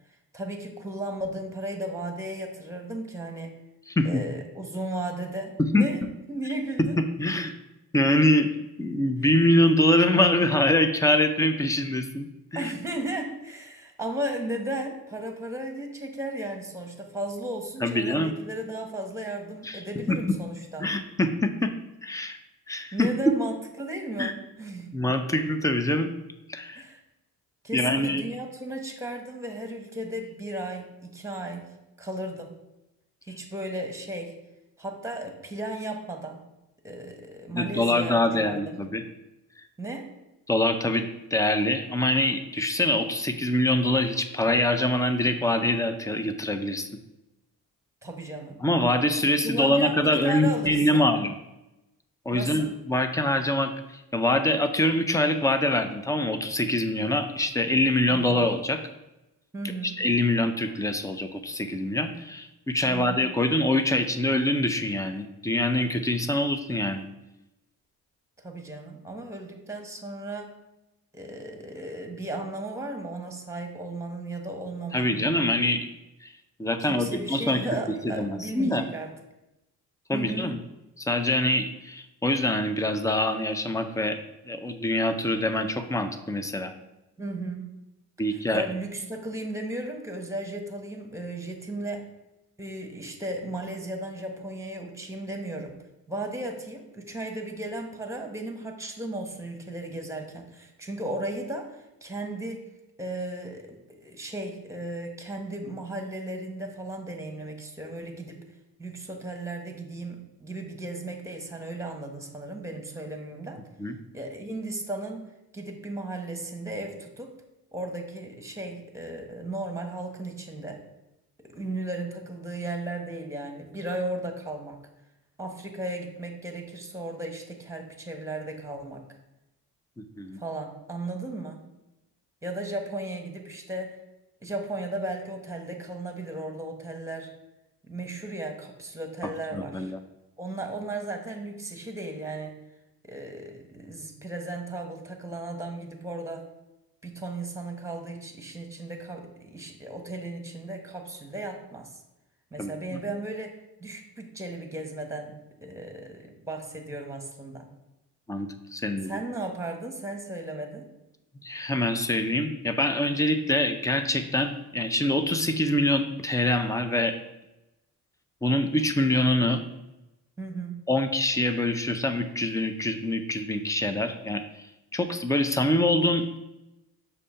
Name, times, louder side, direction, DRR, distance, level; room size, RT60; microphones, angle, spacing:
voice 1, 0.3-3.5 4.0-6.0 6.3-7.0 12.5-20.9 22.9-24.9 26.7-27.0 27.6-31.7 32.0-32.5 33.3-34.3 34.8-36.4 36.8-38.8 39.8-40.1 48.0-48.6 49.4-51.0 52.3-52.7 58.1-58.4 59.5-59.9 62.9-63.2 68.4-70.5 71.1-75.3 76.8-79.1 80.1-80.6 87.2-87.7 88.3-92.1 92.6-95.7 96.1-102.6 103.0-108.4 108.8-113.6 114.1-117.3 117.7-120.8 121.4-124.8 125.4-129.0 130.4-131.6 132.4-134.0 134.4-137.3 137.8-139.9 140.4-142.5 143.0-146.4 147.0-152.0 152.5-155.3 155.6-157.7 159.0-160.9 170.4-170.8, right 1 dB, 5° right, 3 dB, 1.2 m, -35 dB
voice 2, 3.9-4.2 5.6-5.9 7.0-7.5 7.9-8.5 8.8-12.7 17.8-18.3 19.6-20.4 20.8-21.7 22.0-22.4 22.7-23.1 24.2-24.3 24.9-26.1 26.5-26.8 27.7-28.2 37.5-39.0 40.5-46.9 48.6-51.3 52.3-58.8 59.8-67.0 74.9-75.9 76.2-76.3 76.6-77.6 78.0-78.8 80.1-80.6 81.0-84.2 84.5-86.7 88.2-88.7 113.8-114.0 130.0-130.4 139.5-139.9 152.6-153.0 158.3-159.1 161.4-167.1 168.4-169.6 170.9-174.7 174.9-176.4, left 1 dB, 10° left, 8 dB, 0.6 m, -24 dB
6.6 x 2.8 x 5.6 m, 0.96 s
cardioid pair, 75°, 39 cm